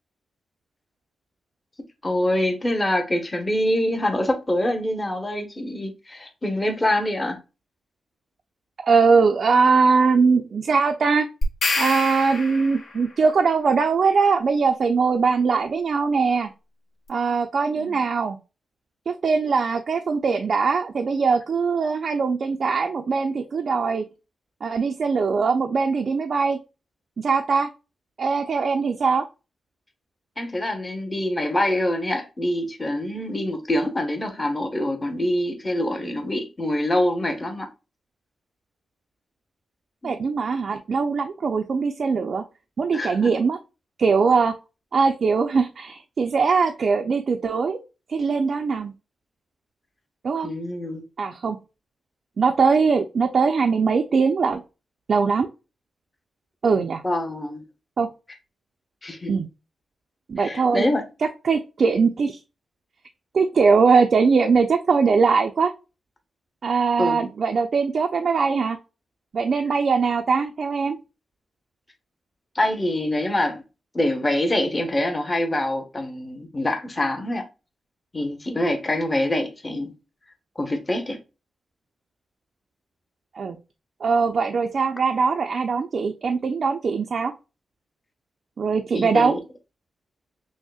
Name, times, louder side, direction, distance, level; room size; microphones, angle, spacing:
voice 1, 2.0-7.4 17.7-18.0 30.4-37.7 40.0-40.1 42.9-43.3 50.4-51.0 57.0-57.6 59.0-59.3 60.4-61.0 67.0-67.3 72.5-73.6 73.9-77.4 78.1-79.9 80.6-81.2 88.9-89.4, left 1 dB, 20° left, 0.8 m, -25 dB
voice 2, 8.8-11.3 11.8-16.5 17.1-18.4 19.1-24.0 24.6-26.6 27.2-27.7 28.2-29.3 40.0-42.4 42.8-43.6 44.0-44.5 44.9-47.8 48.1-48.9 50.2-50.5 51.2-51.6 52.4-54.6 55.1-55.5 56.6-57.0 58.0-58.1 59.3-59.5 60.3-60.8 61.4-62.4 63.3-65.7 66.6-68.8 69.3-71.0 83.3-83.6 84.0-87.3 88.6-89.3, right 5 dB, 55° right, 0.4 m, -21 dB
sound 1, 11.4-13.0, left 3 dB, 75° left, 1.6 m, -26 dB
6.1 x 2.1 x 2.3 m
wide cardioid pair, 110°, 0 cm